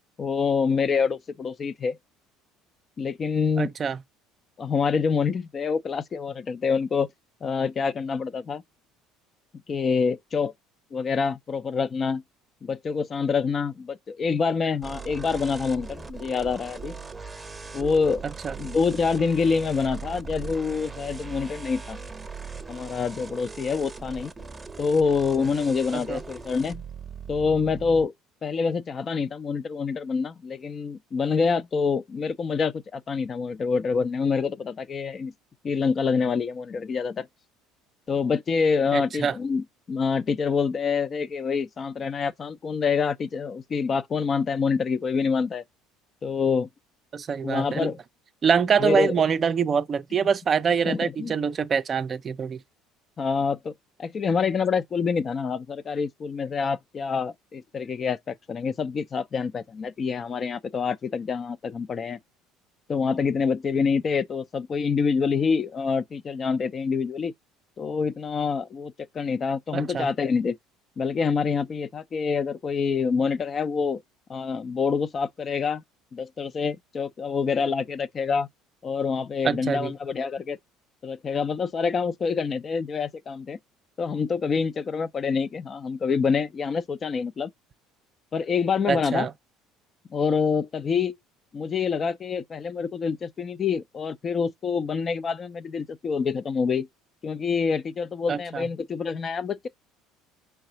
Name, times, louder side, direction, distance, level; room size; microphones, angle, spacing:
voice 1, 0.2-2.0 3.0-3.7 4.6-7.1 7.4-8.6 9.7-10.5 10.9-12.2 12.6-17.0 17.7-18.2 18.6-22.0 22.7-24.3 24.8-26.8 27.3-28.1 28.4-35.3 35.6-37.3 38.1-45.6 46.2-46.7 47.4-48.0 48.8-49.1 50.8-51.4 53.2-53.7 54.0-62.2 62.9-67.3 67.8-70.6 71.0-74.0 74.3-75.8 76.1-78.5 78.8-80.6 81.0-83.6 84.0-87.5 88.3-89.3 90.1-91.2 91.5-96.9 97.2-99.7, left 5 dB, 40° left, 0.5 m, -26 dB
voice 2, 3.6-4.0 18.4-18.6 25.9-26.2 38.9-39.4 47.1-47.9 48.4-52.6 69.7-70.1 79.4-79.9 88.9-89.3 98.3-98.6, right 6 dB, 40° right, 0.5 m, -25 dB
sound 1, 14.8-28.1, right 5 dB, 20° right, 0.8 m, -39 dB
4.7 x 3.4 x 2.8 m
hypercardioid pair, 65°, 0 cm